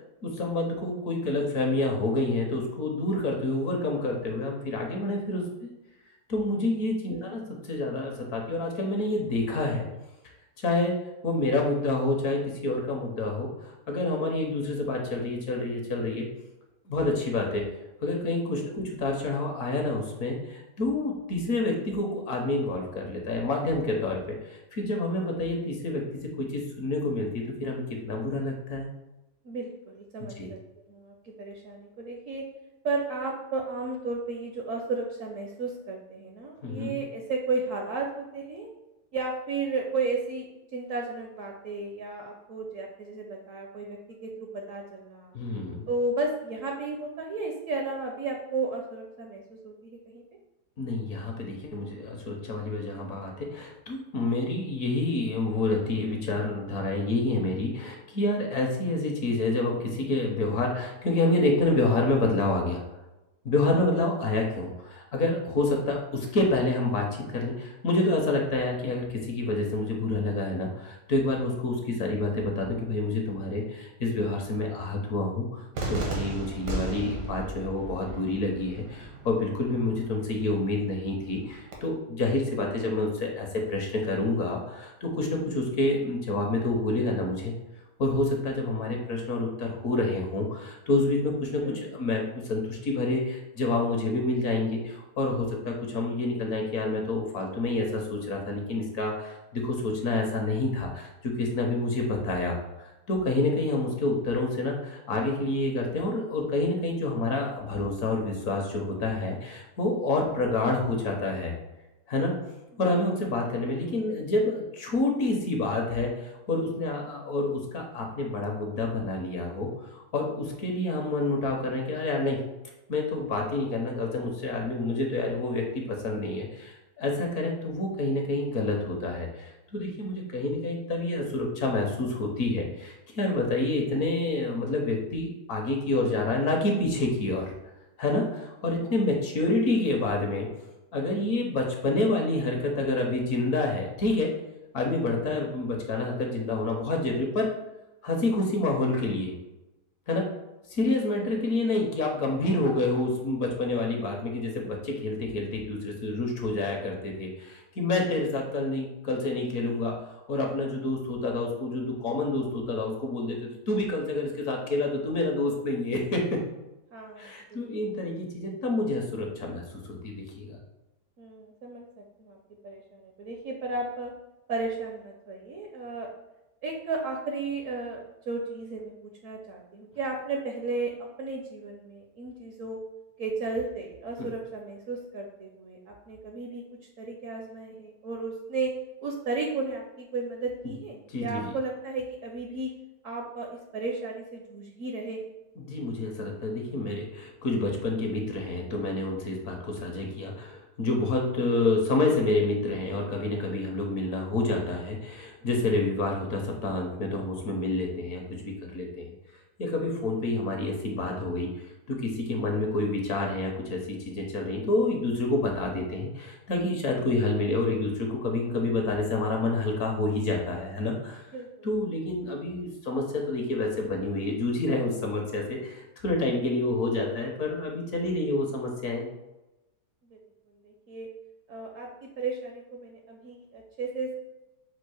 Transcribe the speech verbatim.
उस संबंध को कोई गलतफ़हमियाँ हो गई हैं, तो उसको दूर करते हुए, ओवरकम करते हुए हम फिर आगे बढ़े फिर उसपे। तो मुझे ये चिंता ना सबसे ज़्यादा सताती है और आजकल मैंने ये देखा है, चाहे वो मेरा मुद्दा हो, चाहे किसी और का मुद्दा हो, अगर हमारी एक-दूसरे से बात चल रही है, चल रही है, चल रही है, बहुत अच्छी बात है। अगर कहीं कुछ न कुछ उतार-चढ़ाव आया ना उसमें, तो तीसरे व्यक्ति को आदमी इन्वॉल्व कर लेता है माध्यम के तौर पे। फिर जब हमें पता है ये तीसरे व्यक्ति से कोई चीज़ सुनने को मिलती है, तो फिर हमें कितना बुरा लगता है। बिल्कुल, समझ जी। सकती हूँ आपकी परेशानी को। देखिए, पर आप आम तौर पे ये जो असुरक्षा महसूस करते हैं ना, हुँ, हुँ। ये ऐसे कोई हालात होते हैं या फिर कोई ऐसी चिंताजनक बातें या आपको ज आपने जैसे बताया कोई व्यक्ति के थ्रू पता चलना, हुँ। तो बस यहाँ पे ही होता है या इसके अलावा भी आपको असुरक्षा महसूस होती है कहीं पे? नहीं, यहाँ पे देखिए मुझे असुरक्षा वाली वजह जहाँ बात है, तो मेरी यही वो रहती है विचारधाराएँ यही है मेरी कि यार ऐसी-ऐसी चीज़ है जब हम किसी के व्यवहार क्योंकि हम ये देखते हैं ना व्यवहार में बदलाव आ गया। व्यवहार में बदलाव आया क्यों? अगर हो सकता है उसके पहले हम बातचीत कर लें। मुझे तो ऐसा लगता है यार कि अगर किसी की वजह से मुझे बुरा लगा है ना, तो एक बार उसको उसकी सारी बातें बता दूँ कि भई मुझे तुम्हारे इस व्यवहार से मैं आहत हुआ हूँ, तो भाई मुझे ये वाली बात जो है वो बहुत बुरी लगी है और बिल्कुल भी मुझे तुमसे ये उम्मीद नहीं थी। तो ज़ाहिर-सी बात है जब मैं उससे ऐसे प्रश्न करूँगा, तो कुछ न कुछ उसके जवाब में तो वो बोलेगा ना मुझे और हो सकता है जब हमारे प्रश्न और उत्तर हो रहे हों, तो उस बीच में कुछ न हुँ, कुछ मैं संतुष्टि भरे जवाब मुझे भी मिल जाएँगे और हो सकता है कुछ हम ये निकल जाए कि यार मैं तो फालतू में ही ऐसा सोच रहा था, लेकिन इसका देखो सोचना ऐसा नहीं था, जो कि इसने अभी मुझे बताया। तो कहीं न कहीं हम उसके उत्तरों से ना आगे के लिए ये करते हैं और और कहीं न कहीं जो हमारा भरोसा और विश्वास जो होता है, वो और प्रगाढ़ हो जाता है। है ना? और हमें उनसे बात करने में लेकिन जब छोटी-सी बात है और उसने अ अ, और उसका आपने बड़ा मुद्दा बना लिया हो और उसके लिए हम मनमुटाव कर रहे हैं कि अरे यार नहीं, मैं तो बात ही नहीं करना कल से मुझसे आदमी मुझे तो यार वो व्यक्ति पसंद नहीं है। ऐसा करें तो वो कहीं न कहीं गलत होता है। तो देखिए मुझे कहीं न कहीं तब ये असुरक्षा महसूस होती है कि यार बताइए इतने मतलब व्यक्ति आगे की ओर जा रहा है, ना कि पीछे की ओर। है ना? और इतने मैच्योरिटी के बाद में अगर ये बचपने वाली हरकत अगर अभी ज़िंदा है, ठीक है, आदमी बढ़ता है, बचकाना हरकत ज़िंदा होना बहुत ज़रूरी है, पर हँसी-खुशी माहौल के लिए, है ना? सीरियस मैटर के लिए नहीं कि आप गंभीर हो गए हो उस बचपने वाली बात में कि जैसे बच्चे खेलते-खेलते एक-दूसरे से रुष्ट हो जाया करते थे, कि मैं तेरे साथ कल नहीं कल से नहीं खेलूँगा और अपना जो दोस्त होता था उसको जो जो कॉमन दोस्त होता था उसको बोल देते थे, तू भी कल से अगर इसके साथ खेला तो तू मेरा दोस्त नहीं है। हाँ, तो बिल्कुल। इन तरह की चीज़ें तब मुझे असुरक्षा महसूस होती है देखिएगा। हुँ, समझ सकती हूँ आपकी परेशानी को। देखिए, पर आप परेशान मत होइए। अ, एक आखिरी अ, जो चीज़ है मैं पूछना चाहती हूँ, क्या आपने पहले अपने जीवन में इन चीज़ों के चलते हुँ। असुरक्षा महसूस करते हुए आपने कभी भी कुछ तरीके आज़माए हैं और उसने उस तरीकों ने आपकी कोई मदद की है? जी, या जी, जी। आपको लगता है कि अभी भी आप इस परेशानी से जूझ ही रहे हैं? जी, मुझे ऐसा लगता है देखिए मेरे कुछ बचपन के मित्र हैं, तो मैंने उनसे इस बात को साझा किया, जो बहुत अ, समय से मेरे मित्र हैं और कभी न कभी हम लोग मिलना हो जाता है। जैसे रविवार होता है सप्ताहांत में तो हम उसमें मिल लेते हैं या कुछ भी कर लेते हैं। या कभी फ़ोन पे ही हमारी ऐसी बात हो गई, तो किसी के मन में कोई विचार है या कुछ ऐसी चीज़ें चल रही हैं, तो एक-दूसरे को बता देते हैं, ताकि शायद कोई हल मिले और एक-दूसरे को कभी-कभी बताने से हमारा मन हल्का हो ही जाता है, है ना? बिल्कुल। तो लेकिन अभी समस्या तो देखिए वैसे बनी हुई है, जूझ ही रहे हैं उस समस्या से। थोड़े टाइम के लिए वो हो जाता है, पर अभी चल ही रही है वो समस्याएँ। बिल्कुल, देखिए, अ, आपकी परेशानी को मैंने अभी अच्छे से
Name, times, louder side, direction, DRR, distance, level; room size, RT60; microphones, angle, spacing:
voice 1, 0.2-5.7 6.3-9.8 10.6-10.9 11.2-16.3 16.9-17.7 18.0-28.9 30.4-30.5 36.6-37.0 45.3-45.8 50.8-62.8 63.4-75.6 75.9-87.5 88.0-91.7 91.9-111.5 112.1-112.3 112.8-122.4 122.9-137.5 138.0-140.5 140.9-144.3 144.7-147.5 148.0-149.3 150.1-150.3 150.7-160.0 160.3-166.4 167.2-170.6 191.1-191.5 195.6-209.1 209.6-221.2 221.6-229.1, left 2 dB, 60° left, 2 dB, 1.0 m, -28 dB
voice 2, 29.4-30.6 30.9-32.4 32.8-38.7 39.1-45.4 45.9-50.2 63.7-63.9 91.6-91.9 112.7-112.8 138.7-138.9 151.1-151.2 166.9-167.9 171.2-174.1 174.5-176.1 176.6-182.8 183.2-186.6 187.0-188.7 189.0-192.7 193.0-195.3 205.4-205.5 221.3-221.7 230.1-230.2 230.5-231.1 231.5-234.2, right 3 dB, 65° right, 1 dB, 0.8 m, -34 dB
Cheering / Fireworks, 75.7-81.7, right 2 dB, 80° right, 1.5 m, -36 dB
4.4 x 2.4 x 4.7 m, 1.0 s
omnidirectional pair, 1.8 m